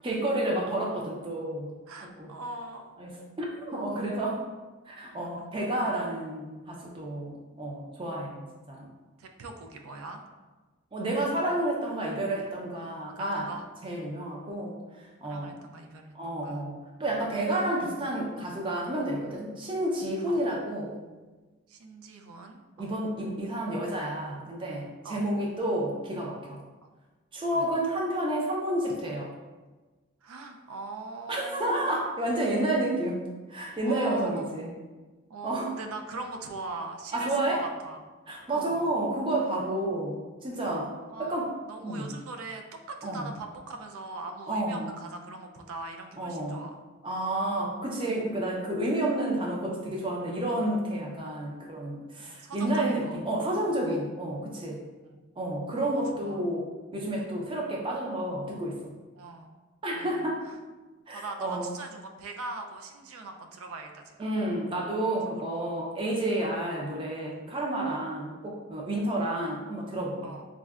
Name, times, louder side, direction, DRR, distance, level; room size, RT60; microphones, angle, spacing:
voice 1, 0.0-1.7 2.0-2.3 3.0-4.4 4.9-8.9 10.9-13.5 13.8-14.8 15.2-15.5 16.1-21.0 22.8-26.6 27.3-29.3 31.3-34.7 35.4-35.7 37.1-37.6 38.3-40.9 41.2-41.5 41.8-42.1 43.0-43.3 44.5-44.9 46.2-46.7 47.0-54.8 55.4-59.0 59.8-60.4 61.1-61.7 64.2-70.4, right 1 dB, 25° right, -2 dB, 0.4 m, -30 dB
voice 2, 1.9-2.9 5.4-5.5 9.2-10.2 13.0-13.6 15.2-16.6 20.3-20.4 21.7-22.9 25.0-25.2 26.8-26.9 27.5-27.7 30.2-32.0 33.8-34.6 35.3-38.0 38.5-38.9 41.1-41.4 41.6-46.8 52.2-53.2 55.1-55.2 55.8-56.4 59.1-59.5 59.9-60.5 61.1-64.2 70.2-70.5, right 3 dB, 85° right, 4 dB, 0.4 m, -41 dB
3.6 x 2.1 x 2.3 m, 1.3 s
head